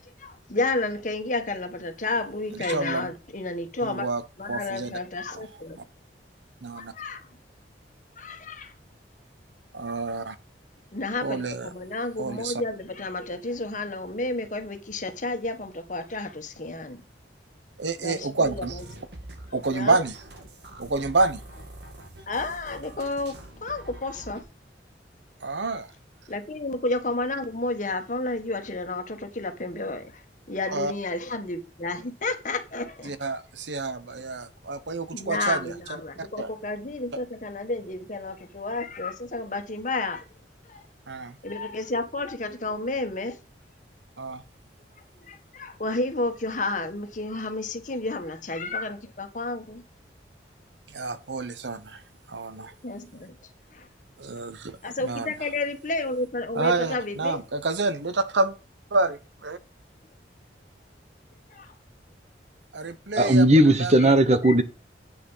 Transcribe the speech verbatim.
Jana nikaingia kana napata tabu ikaina inanitoa mpaka karatasi. Naona. Ah na hapa kwa mwanangu mmoja amepata matatizo hana umeme kwa hivyo ikisha chaji hapa mtakuwa hata hatusikiani. Eh eh uko uko nyumbani? Uko nyumbani? Ah niko kwangu posa. Ah lakini nimekuja kwa mwanangu mmoja hapa unajua tena na watoto kila pembe ya dunia uh, alhamdulillah. Ya si haba ya kwa hiyo kuchukua chaja chaja kwa kazini sasa kana beje kana watoto wake sasa bahati mbaya ah imetokea fault katika umeme ah kwa hivyo hamsikii ndio hamna chaji mpaka nikipa kwangu. Ah pole sana naona. Yes sasa uh, ukitaka ile replay unapata vipi? Naam kazeni leta habari replay mjibu sister Nara cha kudi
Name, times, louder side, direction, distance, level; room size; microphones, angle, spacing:
voice 1, 0.0-4.1 4.4-5.8 6.7-7.2 8.2-8.7 10.9-17.0 18.0-18.8 19.7-20.0 22.3-24.4 26.3-30.2 30.5-33.1 35.1-40.3 40.7-40.8 41.4-43.4 45.3-49.8 52.6-53.3 53.7-53.9 54.8-57.4 61.5-61.7 64.4-64.5, left 2 dB, 45° left, 1.5 m, -31 dB
voice 2, 2.5-3.1 3.8-4.2 4.5-5.0 5.3-5.5 5.7-5.8 6.6-6.9 9.7-10.4 11.2-11.7 12.2-12.6 17.8-18.8 19.5-20.2 20.8-21.4 25.4-25.9 30.7-30.9 33.0-36.5 41.1-41.4 44.2-44.4 50.9-52.0 52.3-52.7 54.2-55.3 56.5-58.5 58.9-59.6 62.7-63.5 63.8-64.1, right 3 dB, 80° right, 1.0 m, -28 dB
sound 1, 18.4-24.4, right 1 dB, 65° right, 1.7 m, -45 dB
voice 3, 63.2-64.6, right 1 dB, 35° right, 0.9 m, -17 dB
8.7 x 6.3 x 5.6 m
head